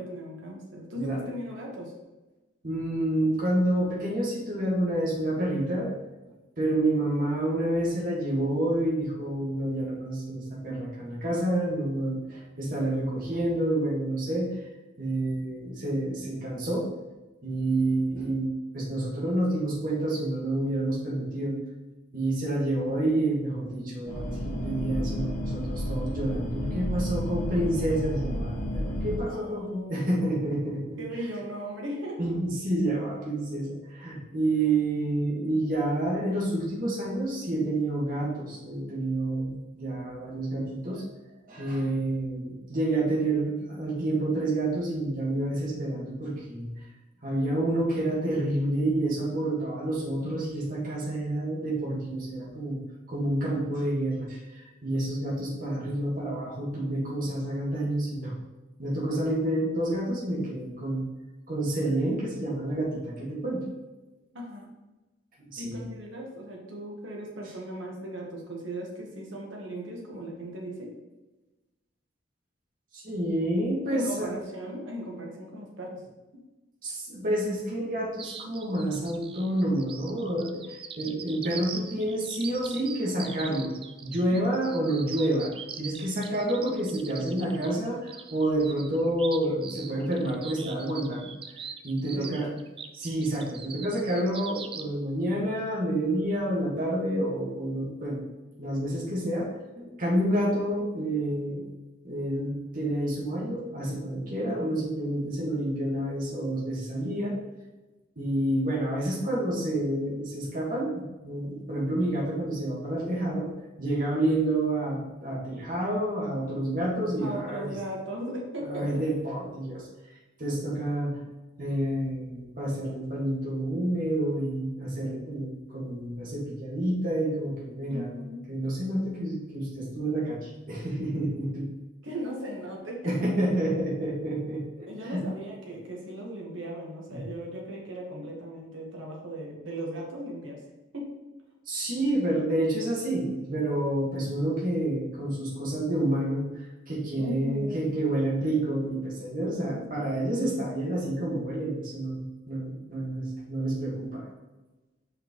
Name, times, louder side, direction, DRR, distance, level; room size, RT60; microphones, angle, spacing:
voice 1, 0.0-1.9 29.3-29.9 31.0-32.2 64.3-64.7 65.6-71.0 73.9-76.0 76.3-76.4 84.3-84.4 92.0-92.6 117.2-119.0 127.9-128.4 132.0-133.3 134.9-140.6 140.9-141.1 147.2-147.8 149.4-150.0, equal, 85° right, -1 dB, 1.6 m, -37 dB
voice 2, 2.6-5.9 6.6-14.5 15.0-16.9 17.4-21.6 22.1-31.0 32.2-41.0 41.5-46.7 47.2-52.8 53.1-58.3 58.8-61.1 61.5-63.6 65.4-65.8 72.9-74.3 76.8-85.5 85.8-91.3 91.8-92.5 92.9-98.3 98.6-99.5 99.8-101.6 102.0-107.3 108.2-113.5 113.8-117.8 118.6-119.9 120.4-121.2 121.6-128.2 128.5-131.7 133.0-135.2 137.1-137.2 141.7-154.3, right 1 dB, 45° right, -4 dB, 1.8 m, -29 dB
sound 1, 24.1-29.2, left 1 dB, 35° left, 1.6 m, -31 dB
sound 2, 78.2-94.8, right 6 dB, 30° right, 0.4 m, -42 dB
6.1 x 5.0 x 3.1 m, 1.1 s
head